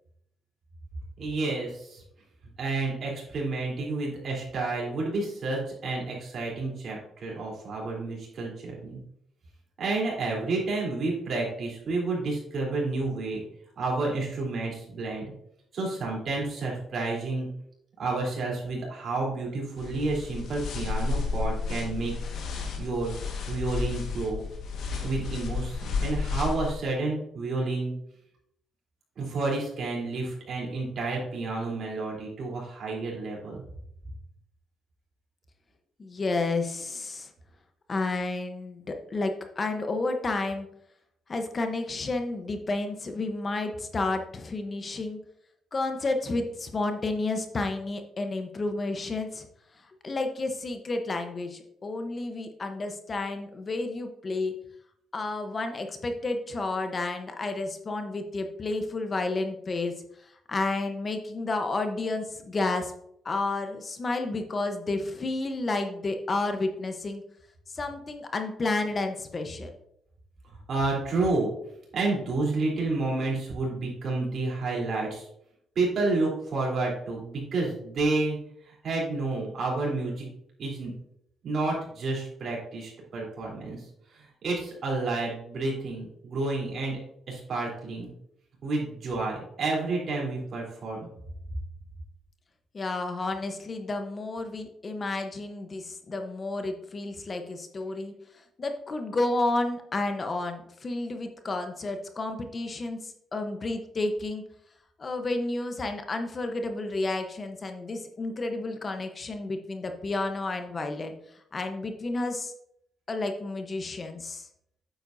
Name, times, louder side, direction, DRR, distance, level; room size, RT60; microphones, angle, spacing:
voice 1, 1.2-2.0 2.6-9.0 9.8-13.4 13.8-15.3 15.7-17.5 18.0-22.1 22.6-23.2 23.5-24.4 25.0-28.0 29.2-33.6 70.5-71.5 71.9-75.3 75.8-78.4 78.6-80.3 80.6-80.9 81.4-83.8 84.1-87.0 87.3-88.1 88.6-91.1, right 3 dB, 55° right, -3 dB, 3.6 m, -30 dB
sound 1, 19.8-26.8, left 4 dB, 70° left, 1.6 m, -32 dB
voice 2, 36.0-37.3 37.9-40.7 41.3-45.2 45.7-49.5 50.0-54.5 55.1-59.9 60.2-62.9 63.2-67.2 67.7-69.7 92.7-104.4 105.0-112.5 113.1-114.5, left 2 dB, 35° left, 6 dB, 1.0 m, -31 dB
9.0 x 7.8 x 2.7 m, 0.74 s
cardioid pair, 90°, 0 cm